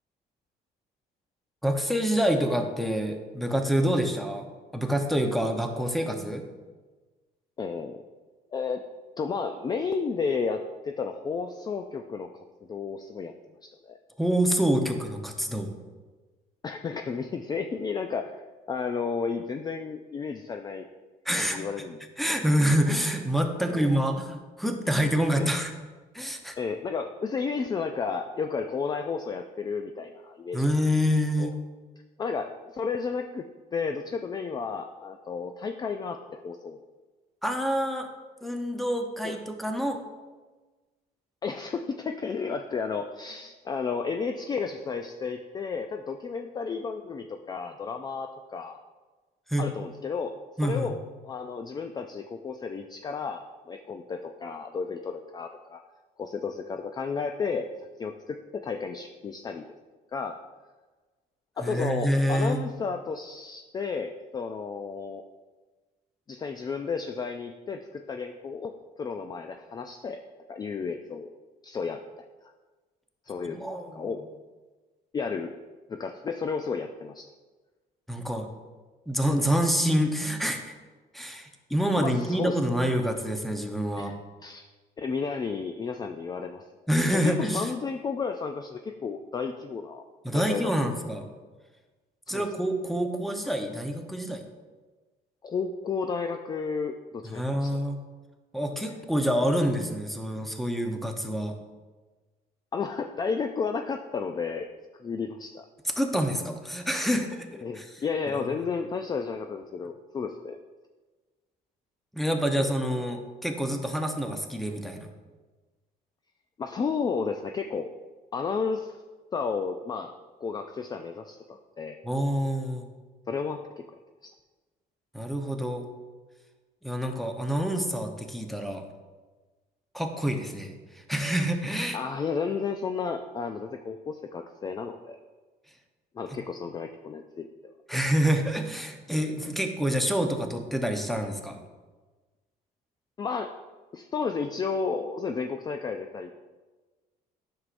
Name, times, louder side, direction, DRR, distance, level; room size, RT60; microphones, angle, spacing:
voice 1, 1.6-4.5 4.7-6.4 14.2-15.7 21.2-21.6 22.2-25.7 26.1-26.5 30.5-31.5 37.4-38.1 38.4-40.0 49.5-49.7 50.6-50.9 61.6-62.6 73.4-74.1 78.1-78.5 79.1-80.7 81.1-84.1 86.9-87.7 90.2-91.3 92.3-94.4 97.2-98.0 98.5-101.6 105.8-107.9 108.3-108.5 112.1-115.1 122.0-122.9 125.1-125.9 126.8-128.8 129.9-132.0 136.3-136.4 137.9-141.6, equal, ahead, 4 dB, 0.8 m, -27 dB
voice 2, 7.6-8.0 8.5-8.8 9.2-12.3 12.7-13.3 13.6-14.0 16.6-18.4 18.7-20.9 21.4-22.0 23.6-24.0 25.4-25.5 26.6-30.6 31.4-31.6 32.2-36.8 39.2-39.4 41.4-48.8 49.6-55.8 56.2-57.7 58.0-59.6 60.1-60.4 61.6-65.2 66.3-70.2 70.5-71.3 71.6-72.3 73.3-73.7 73.9-74.2 75.1-75.5 75.9-77.3 82.0-82.6 84.0-84.1 84.4-84.7 85.0-86.6 87.1-90.0 90.3-90.7 92.3-92.5 95.4-97.8 102.7-104.7 105.0-105.7 107.6-110.6 116.6-117.9 118.3-119.0 119.3-120.1 120.4-122.0 123.3-123.8 124.2-124.3 131.9-135.2 136.2-137.7 143.2-143.5 143.9-146.3, left 5 dB, 25° left, 6 dB, 0.3 m, -32 dB
9.4 x 6.2 x 2.5 m, 1.3 s
cardioid pair, 110°, 17 cm